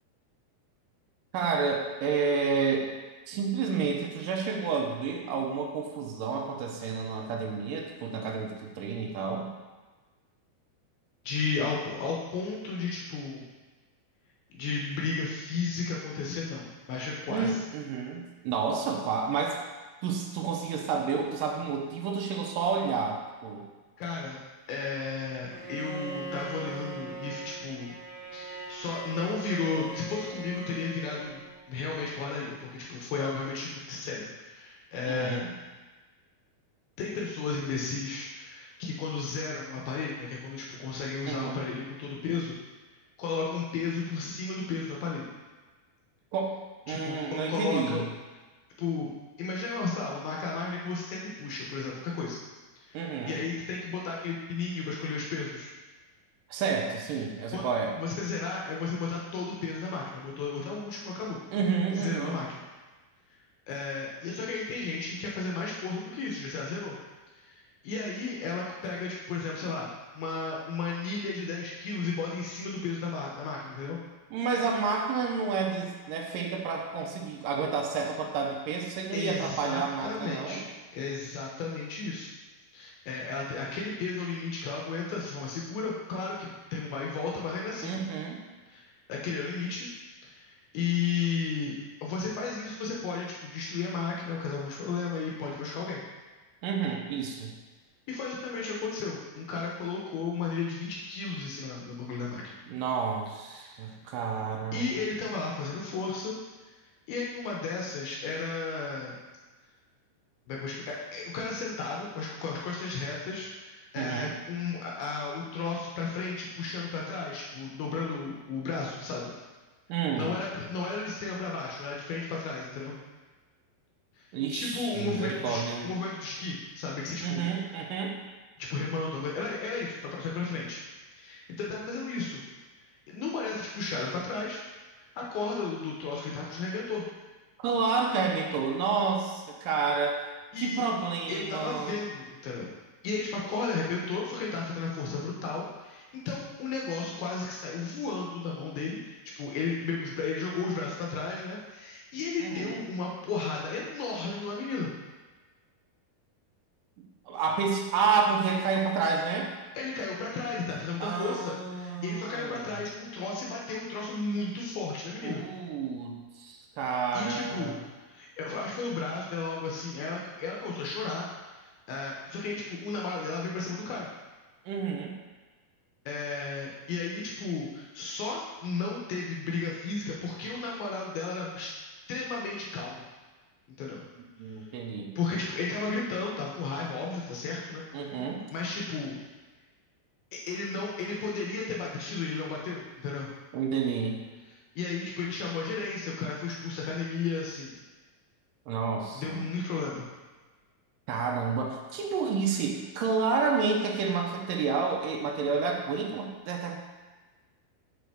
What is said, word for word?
Cara, é... simplesmente tu já chegou a ver alguma confusão acontecendo na academia, tipo na academia que tu treina e tal? De ao, ao ponto de, tipo, de briga física acontecer, não. Mas é quase. Hum, uhum. Nossa, pá, mas tu, tu conseguia saber, tu sabe o motivo ou tu chegou só a olhar? Tipo, Cara, é, eu tava olhando e, tipo, só não virou. Se fosse comigo, teria virado realmente porradaria, porque, tipo, foi algo realmente muito sério. É, uhum. tem pessoas imbecis que, quando zeram o aparelho, né, que é quando, tipo, conseguem usar o Uhum. aparelho com todo o peso, colocam um peso por cima do peso do aparelho. Co- Tipo, hum, co- não coloca. entendi. Tipo, imagina uma sala, uma máquina que você sempre puxa, por exemplo, qualquer coisa. E Uhum. aí você tem que botar aquele pininho pra escolher os pesos. Certo, sim, eu sei qual Quando é. você zerar, é você botar todo o peso na máquina. Botou, botar o último, acabou. Uhum, Zerou a uhum. máquina. É, e só que aí tem gente que quer fazer mais força do que isso, já zerou. E aí ela pega, tipo, por exemplo, sei lá, uma, uma anilha de dez quilos e bota em cima do peso da, da máquina, entendeu? Mas a máquina não é, des- não é feita para conseguir aguentar certa quantidade de peso sem que atrapalhar a máquina, Exatamente. não. É exatamente isso. É, ela, aquele peso é o limite que ela aguenta, se ela segura, claro que tem um vai e volta, mas ainda assim, Uhum. aquele é o limite. E você faz isso, você pode, tipo, destruir a máquina, causar alguns problemas e pode machucar alguém. Uhum, isso. E foi exatamente o que aconteceu. Um cara colocou uma anilha de vinte quilos em cima do bagulho da máquina. Nossa, E cara. ele tava lá fazendo força, e aí uma dessas era. Como é que eu vou explicar? É, o cara sentado, com as, com as costas retas, é, Uhum. um, a, a- o troço pra frente, puxando pra trás, tipo, dobrando o, o braço, sabe? Não Hum. era, não era de cima pra baixo, era de frente pra trás, entendeu? Tipo um Ixi, movimento de, esqui- um misericórdia. movimento de esqui, sabe? Que você, tipo, Uhum, uhum. tipo, remando. Era, era isso, pra trás pra frente. Então ele tava fazendo isso. Numa dessas puxadas pra trás, a corda do, do troço que ele tava puxando arrebentou. Claro que arrebentou. Nossa, cara. Que E ele tava problema. vendo, entendeu? E aí, tipo, a corda arrebentou, só que ele tava fazendo uma força brutal. Então, o negócio quase que saiu voando da mão dele. Tipo, ele, ele jogou os braços pra trás, né? E ele deu Uhum. uma porrada enorme na menina. A pessoa... Ah, porque ele caiu pra trás, né? Ele caiu pra trás, ele tava fazendo muita força. Ele só caiu pra trás Ah. com um troço e bateu um troço muito forte na menina. Putz, E, tipo, cara. eu acho que foi o braço dela, algo assim. Ela, ela começou a chorar. É, só que aí, tipo, o namorado dela veio pra cima do cara. Uhum. É, e aí, tipo, só não teve briga física porque o namorado dela era extremamente calmo. Entendeu? Entendi. Porque, tipo, ele tava gritando, tava com raiva, óbvio, tá certo, né? Uhum. Mas, tipo, ele não. Ele poderia ter batido, ele não bateu, entendeu? Entendi. E aí, tipo, ele chamou a gerência, o cara foi expulso da academia, assim. Deu Nossa. muito problema. Caramba. Que burrice. Claramente aquele material, eh, material ele aguenta uma certa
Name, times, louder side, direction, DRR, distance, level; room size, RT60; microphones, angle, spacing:
voice 1, 1.3-2.9 3.3-9.5 17.3-19.6 20.0-23.6 35.1-35.5 41.3-41.6 46.3-46.6 46.9-48.1 52.9-53.4 56.5-57.9 61.5-62.4 74.3-80.6 87.8-88.4 96.6-97.6 102.7-104.9 114.0-114.3 119.9-120.3 124.3-125.9 127.2-128.2 137.6-140.2 140.6-142.0 152.4-152.8 157.0-159.5 161.0-162.8 165.2-167.8 174.7-175.2 184.2-185.2 187.9-188.4 193.5-194.2 198.7-199.4 201.1-206.8, right 5 dB, 80° right, 0 dB, 2.1 m, -30 dB
voice 2, 11.3-13.5 14.5-17.6 24.0-24.4 24.7-27.9 28.3-35.5 37.0-42.6 43.2-45.3 46.9-48.0 48.8-49.1 49.4-52.4 52.8-55.7 57.5-57.6 58.0-61.4 62.0-62.6 63.7-67.0 67.4-74.0 79.1-80.7 80.9-82.3 82.7-88.0 88.7-89.9 90.2-91.7 92.0-96.0 98.1-102.4 103.6-103.7 104.7-106.4 107.1-109.2 110.5-119.3 120.1-123.0 124.2-127.4 128.6-130.8 131.2-132.4 133.1-134.6 135.0-137.1 140.5-140.8 141.3-142.7 143.0-154.9 159.8-165.4 167.1-167.8 168.1-171.3 171.5-174.1 176.1-181.7 182.1-183.0 183.8-184.0 185.2-188.1 188.5-189.2 190.3-193.3 194.8-197.7 199.1-200.1, left 4 dB, 80° left, -2 dB, 2.5 m, -34 dB
Bowed string instrument, 25.5-31.8, right 3 dB, 40° right, 0.5 m, -41 dB
6.3 x 5.1 x 3.4 m, 1.3 s
omnidirectional pair, 4.4 m